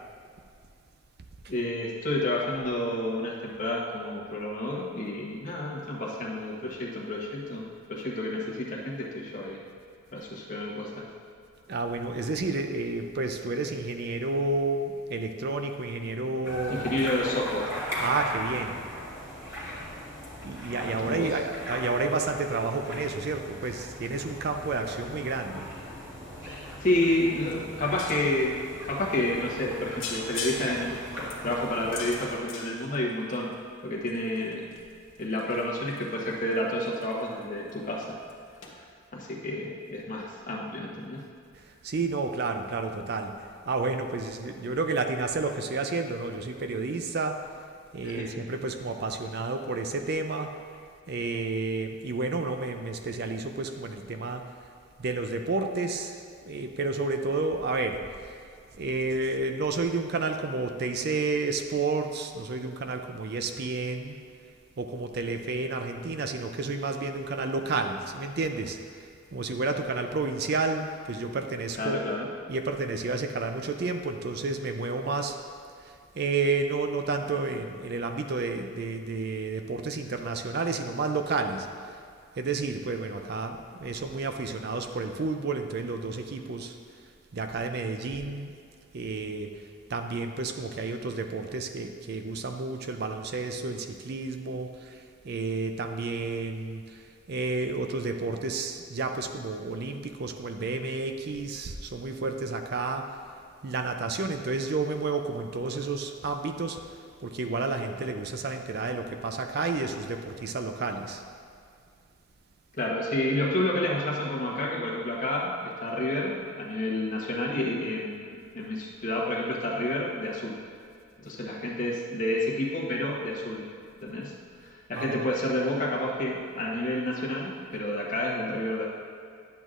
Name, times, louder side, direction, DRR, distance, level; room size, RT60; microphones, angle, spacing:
voice 1, 1.5-9.6 10.1-11.1 16.2-16.3 16.7-17.7 19.6-19.8 21.0-21.4 26.8-33.5 33.8-34.7 35.2-38.2 39.1-41.2 48.0-48.5 71.8-72.3 112.8-118.3 118.5-120.6 121.2-123.7 124.0-124.3 124.6-128.9, left 1 dB, 40° left, -3 dB, 1.1 m, -30 dB
voice 2, 11.7-17.1 18.0-18.8 20.4-25.7 41.8-47.4 47.9-50.5 51.1-54.5 55.0-58.0 58.8-64.2 64.8-68.8 69.3-72.0 72.5-75.4 76.2-81.7 82.4-86.8 87.3-88.5 88.9-89.5 89.9-97.0 97.3-103.0 103.6-106.8 107.2-111.2 124.9-125.3, right 3 dB, 50° right, 6 dB, 0.5 m, -31 dB
sound 1, 16.4-32.4, equal, 15° right, 1.7 m, -39 dB
sound 2, 27.2-27.3 27.5-28.4 29.0-29.1 29.5-29.7 30.0-33.5 34.0-37.4 37.7-38.0 38.3-38.4 38.6-38.7, left 4 dB, 80° left, 1.3 m, -40 dB
10.5 x 8.0 x 2.5 m, 2.3 s
head